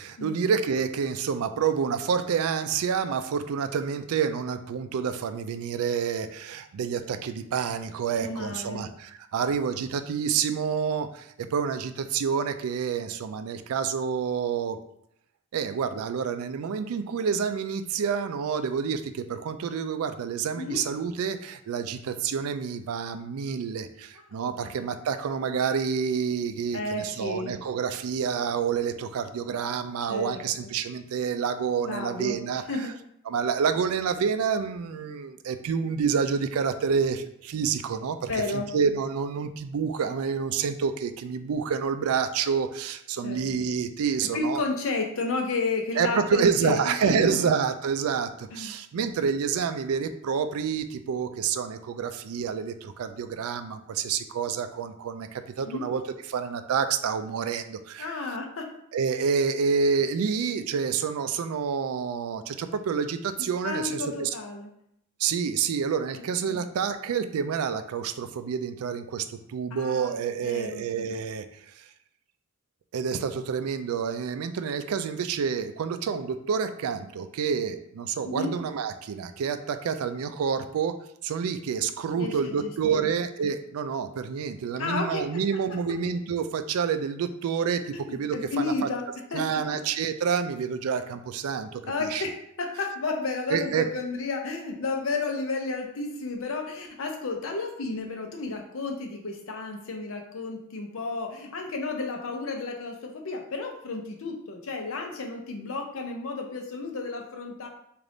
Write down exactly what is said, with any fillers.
Devo dire che che insomma provo una forte ansia, ma fortunatamente non al punto da farmi venire degli attacchi di panico, Meno ecco. Insomma, male. arrivo agitatissimo e poi un'agitazione che insomma nel caso eh guarda, allora ne nel momento in cui l'esame inizia, no, devo dirti che per quanto riguarda l'esame di Mh-mh. salute, l'agitazione mi va a mille, no, perché m'attaccano magari chi che ne Eh so, sì. un'ecografia o l'elettrocardiogramma o anche Certo. semplicemente l'ago nella Cavolo. vena. No, ma l'a l'ago nella vena, mhmm, è più un disagio di carattere fisico, no, perché Prego. finché non non non ti buca ma io non sento che che mi bucano il braccio, son Certo. lì È teso, più il no? concetto, no, che che È l'atto proprio in sé. esa esatto, esatto. Mentre gli esami veri e propri, tipo che so, un'ecografia, l'elettrocardiogramma, qualsiasi cosa con con m'è capitato una Mh. volta di fare una TAC, stavo morendo. Ah. E e e lì cioè sono sono cioè c'ho proprio Il l'agitazione, nel panico senso che s totale. sì, sì, allora nel caso della TAC il tema era la claustrofobia di entrare in questo tubo Ah, e vero, vero. e e ed è stato tremendo. Ehm, mentre nel caso invece quando c'ho un dottore accanto che, non so, guarda una Mh-mh. macchina che è attaccata al mio corpo, son lì che scruto il Riesci a dottore gestirlo. e no, no, per niente, la Ah, minima un okay. minimo movimento facciale del dottore, tipo che vedo È che fa 'na faccia finita. strana, eccetera, mi vedo già al camposanto, capisci? Okay. Vabbè, E allora e ipocondria davvero a livelli altissimi, però ascolta, alla fine però tu mi racconti di quest'ansia, mi racconti un po' anche, no, della paura della claustrofobia, però affronti tutto, cioè l'ansia non ti blocca nel modo più assoluto dell'affronta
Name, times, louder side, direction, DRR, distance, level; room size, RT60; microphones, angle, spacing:
voice 1, 0.0-14.8 15.5-32.9 33.3-44.6 46.0-56.0 56.3-58.2 58.9-64.3 65.2-71.5 71.8-71.9 72.9-81.0 81.2-88.9 89.3-92.2 93.5-93.9, right 6 dB, 90° right, 10 dB, 0.4 m, -28 dB
voice 2, 8.2-8.9 20.6-20.8 24.6-24.8 26.7-27.5 30.1-30.7 31.8-32.4 32.7-32.9 38.3-38.7 43.2-43.5 44.3-47.4 48.5-48.7 55.6-55.9 58.0-58.7 63.6-64.7 66.5-66.6 69.7-70.9 78.2-78.6 82.2-83.1 84.8-85.2 87.9-89.6 91.9-92.3 92.6-107.7, left 3 dB, 70° left, 3 dB, 0.6 m, -32 dB
3.4 x 2.5 x 3.8 m, 0.75 s
head